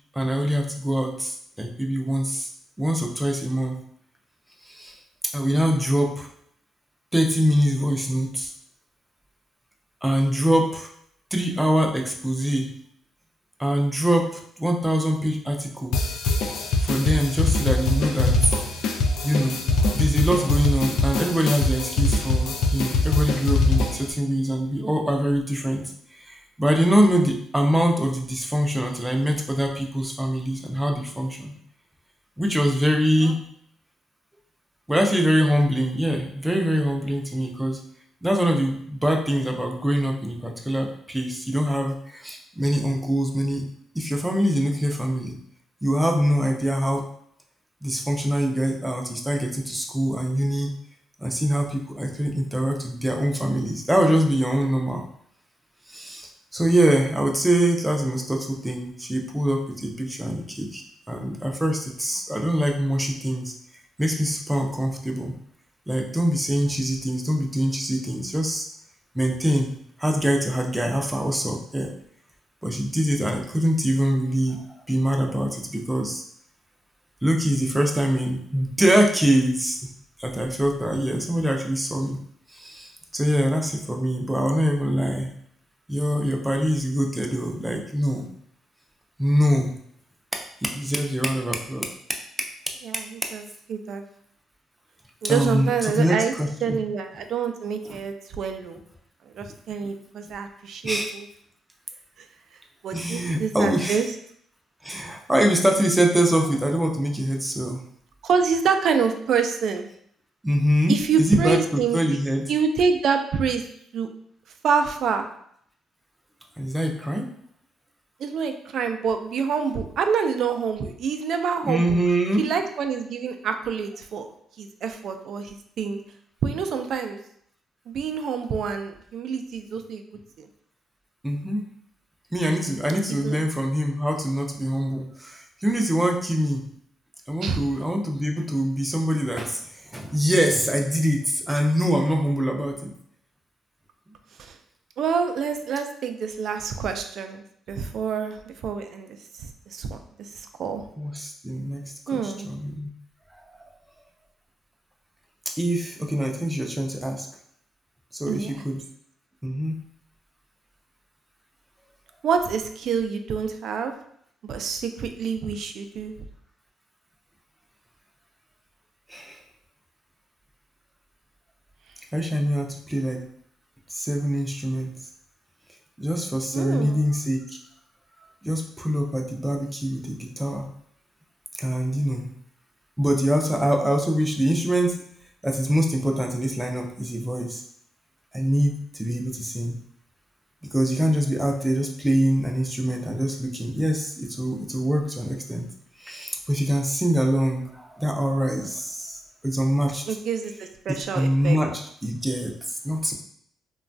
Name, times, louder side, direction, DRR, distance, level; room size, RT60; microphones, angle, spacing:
voice 1, 0.2-2.5 2.8-3.8 4.7-5.0 5.3-6.3 7.1-8.5 10.0-10.9 11.3-12.7 13.6-16.0 16.8-18.5 19.2-19.6 19.9-25.8 26.2-31.5 32.4-33.4 34.9-37.8 38.2-43.7 43.9-45.4 45.8-47.0 47.8-50.8 51.2-55.0 55.9-60.8 61.1-63.5 64.0-65.3 65.9-68.7 69.1-69.7 70.0-71.9 72.6-76.2 77.2-79.8 80.2-82.2 82.5-85.3 85.9-88.3 89.2-89.8 90.3-93.3 95.2-96.8 97.9-98.0 100.8-101.1 102.9-104.0 104.8-107.8 110.4-111.6 111.9-112.5 116.6-117.3 121.6-122.4 131.2-131.6 132.3-136.6 137.3-139.6 139.9-142.9 151.0-152.9 153.4-153.5 155.5-157.3 158.1-158.8 159.4-159.8 169.1-169.4 172.1-173.3 173.9-174.9 176.0-177.4 178.4-180.7 181.5-182.3 183.0-185.0 185.4-187.6 188.3-189.8 190.7-195.7 196.0-200.0 201.1-203.1, equal, 10° right, 2 dB, 0.5 m, -24 dB
sound 1, 15.9-24.1, left 2 dB, 80° left, 0.4 m, -23 dB
voice 2, 92.8-94.0 95.2-96.3 96.6-98.8 99.3-101.3 102.8-104.1 108.2-109.9 110.9-112.2 112.5-113.6 113.9-114.1 114.6-115.3 118.2-122.0 122.4-124.3 124.6-126.0 126.4-127.2 127.9-130.0 130.4-130.5 133.1-133.3 137.4-137.6 144.4-144.6 145.0-149.1 149.4-150.8 152.1-152.5 158.3-158.6 162.2-163.9 164.4-166.1 176.5-177.0 200.1-201.6, right 6 dB, 70° right, 7 dB, 0.3 m, -27 dB
3.0 x 2.2 x 2.5 m, 0.67 s
cardioid pair, 90°, 0 cm